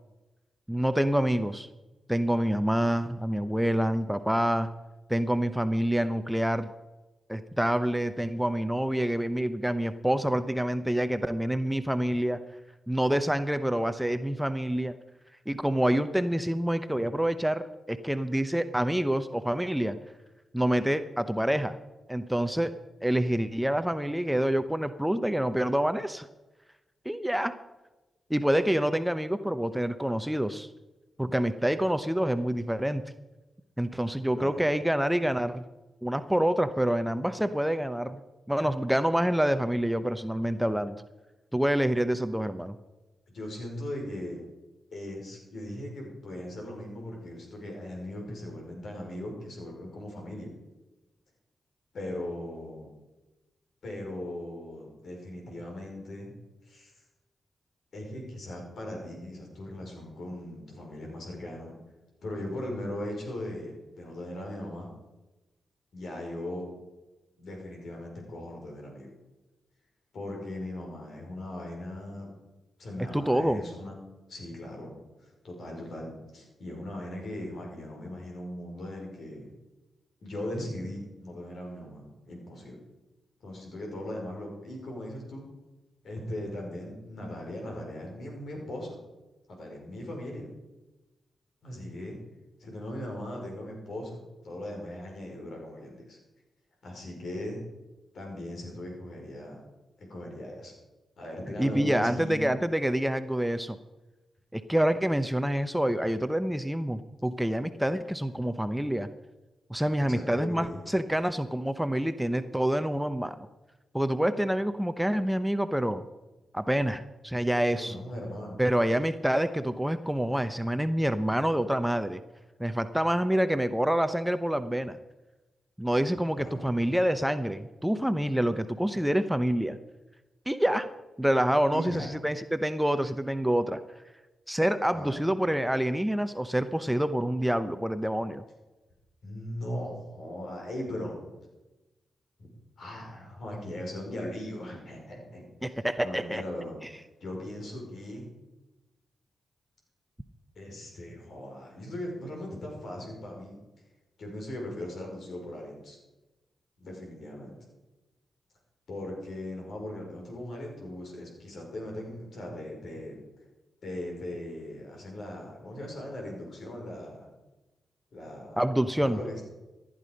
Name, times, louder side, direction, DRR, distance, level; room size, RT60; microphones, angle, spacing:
voice 1, 0.7-1.7 2.1-4.7 5.1-6.7 7.3-12.4 12.9-14.9 15.5-20.0 20.5-21.8 22.1-22.8 23.0-26.3 27.0-27.5 28.3-30.7 31.2-33.0 33.8-35.6 36.0-38.2 38.5-41.0 41.5-42.8 73.1-73.6 101.6-103.8 104.5-109.1 109.7-113.4 113.9-116.0 116.5-117.9 118.6-122.2 122.6-125.0 125.8-129.8 130.5-130.9 131.2-133.8 134.5-138.4 145.6-146.4 168.6-169.2, right 1 dB, 5° right, 11 dB, 0.8 m, -27 dB
voice 2, 34.3-34.6 43.3-44.4 44.9-50.5 51.9-52.9 53.8-56.3 56.7-56.9 57.9-61.7 62.2-64.9 65.9-66.7 67.4-69.1 70.1-72.3 72.8-74.0 74.3-74.9 75.2-79.5 80.2-82.8 83.4-85.5 86.0-89.0 89.6-90.5 91.6-92.2 92.6-96.2 96.8-97.7 98.1-99.6 100.0-100.7 101.2-102.5 110.1-110.9 117.7-118.6 126.4-126.6 131.7-132.1 134.9-135.2 139.2-141.4 142.4-142.5 142.8-146.7 147.2-148.3 150.6-153.6 154.2-156.0 156.8-157.6 158.9-163.2 163.8-167.3 168.1-168.7 169.0-169.4, left 1 dB, 70° left, 0 dB, 5.4 m, -39 dB
15.0 x 10.5 x 5.4 m, 1.1 s
supercardioid pair, 45°, 0 cm